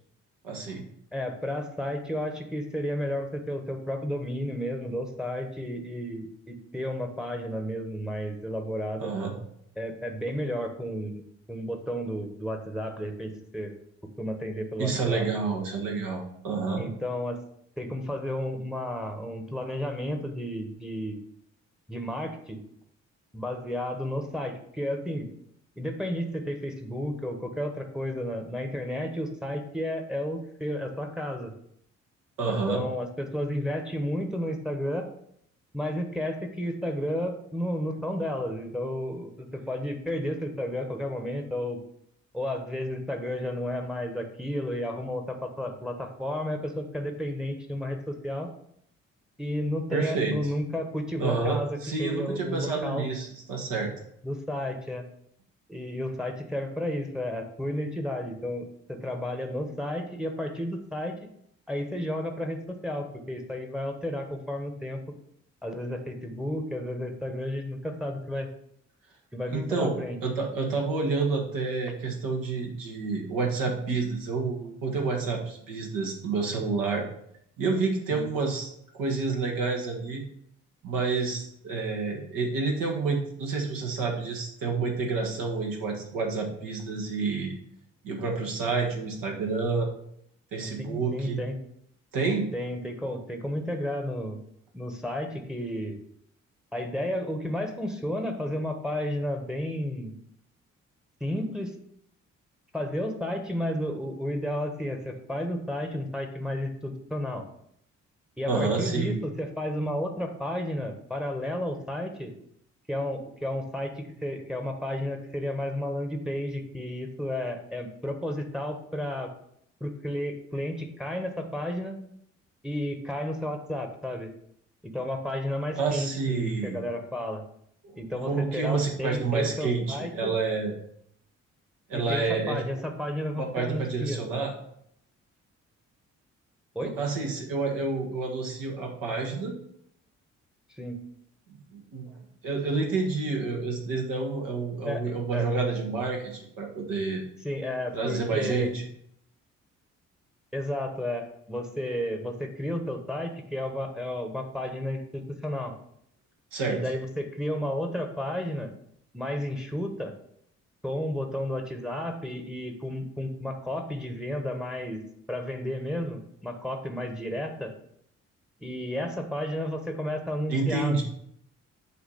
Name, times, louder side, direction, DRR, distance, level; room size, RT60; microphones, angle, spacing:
voice 1, 0.4-0.8 9.0-9.3 14.8-16.8 32.4-32.8 49.9-50.3 51.2-53.9 69.5-69.9 70.2-77.0 77.6-78.7 78.9-80.2 80.8-87.5 88.0-89.9 90.5-91.4 92.1-92.5 108.5-109.1 125.8-126.8 128.2-130.7 131.9-132.6 133.4-134.5 137.0-139.5 141.7-142.2 142.4-147.2 147.9-148.8 156.5-156.8 170.5-171.0, right 4 dB, 60° right, 0 dB, 1.5 m, -29 dB
voice 2, 1.1-9.1 9.8-11.2 11.5-13.8 14.2-15.3 16.8-17.4 17.8-21.2 21.9-22.6 23.3-25.3 25.8-31.5 32.5-35.1 35.7-41.8 42.3-48.5 49.4-53.1 54.2-55.0 55.7-61.2 61.7-65.0 65.6-68.5 69.3-70.2 78.1-78.3 90.8-91.6 92.5-94.4 94.7-96.0 96.7-100.1 101.2-101.7 102.7-107.5 108.4-112.3 112.9-119.3 119.8-122.0 122.6-124.3 124.8-127.4 127.9-130.3 131.9-134.2 136.7-136.9 140.7-141.0 144.9-145.5 147.4-148.7 150.5-155.7 156.7-158.7 159.1-160.1 160.8-165.0 165.3-167.7 168.6-171.0, left 1 dB, ahead, 4 dB, 1.2 m, -32 dB
8.2 x 2.9 x 5.6 m, 0.71 s
figure-of-eight pair, 40°, 37 cm